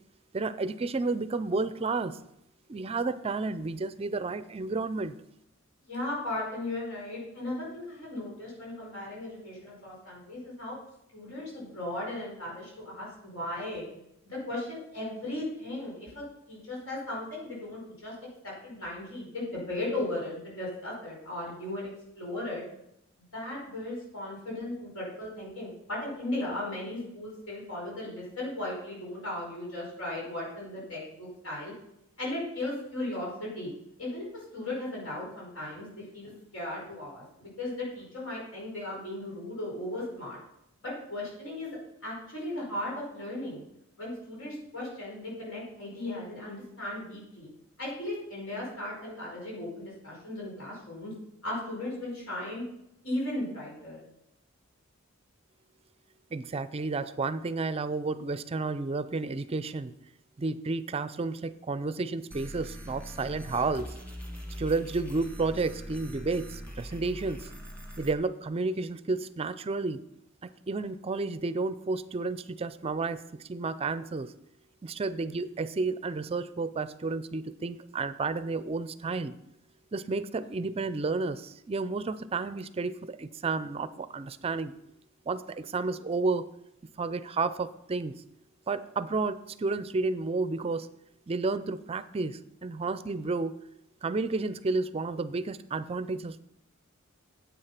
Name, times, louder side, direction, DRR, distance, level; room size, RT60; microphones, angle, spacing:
voice 1, 0.3-2.2 2.7-5.2 56.3-59.9 60.4-63.9 64.6-67.5 68.0-70.0 70.7-74.3 74.8-79.4 79.9-84.7 85.3-86.5 87.0-88.2 88.7-90.9 91.3-93.5 94.0-96.4, right 3 dB, 30° right, 14 dB, 0.4 m, -31 dB
voice 2, 5.9-10.8 11.1-13.8 14.2-18.1 18.4-22.6 23.3-31.7 32.2-33.7 34.0-40.4 40.8-41.8 42.0-43.6 44.0-47.5 47.8-51.1 51.4-52.6 53.0-54.0, left 1 dB, 80° left, -4 dB, 5.3 m, -36 dB
sound 1, 62.3-68.1, equal, 5° left, 1.7 m, -42 dB
9.7 x 8.0 x 5.8 m, 0.81 s
head